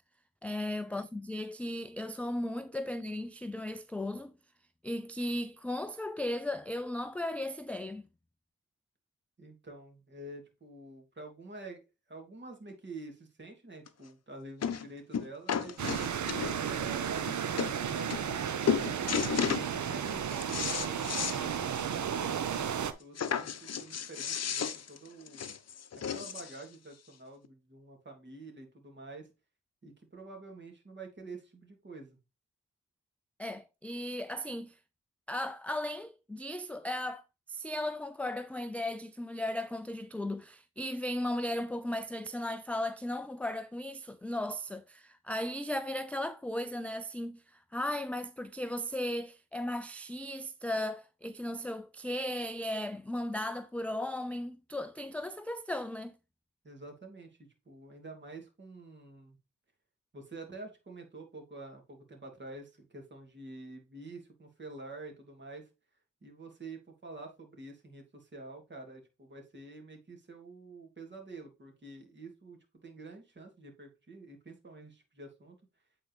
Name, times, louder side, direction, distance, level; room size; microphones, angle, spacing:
voice 1, 0.4-4.3 4.8-8.1 33.4-34.8 35.3-37.2 37.5-56.1, left 1 dB, 5° left, 0.3 m, -36 dB
voice 2, 9.4-15.8 16.6-25.4 26.1-29.3 29.8-32.2 56.6-59.4 60.1-65.7 66.2-75.6, right 2 dB, 30° right, 2.8 m, -48 dB
sound 1, 13.9-14.0 14.6-14.9 15.1-16.7 17.3-17.4 17.6-17.7 18.1-18.4 18.7-19.7 20.1-21.4 21.8-21.9 22.2-22.3 23.2-26.6 27.4-27.5, left 7 dB, 45° left, 0.8 m, -33 dB
sound 2, 15.8-22.9, right 8 dB, 55° right, 0.9 m, -33 dB
8.4 x 4.3 x 3.2 m
cardioid pair, 105°, 35 cm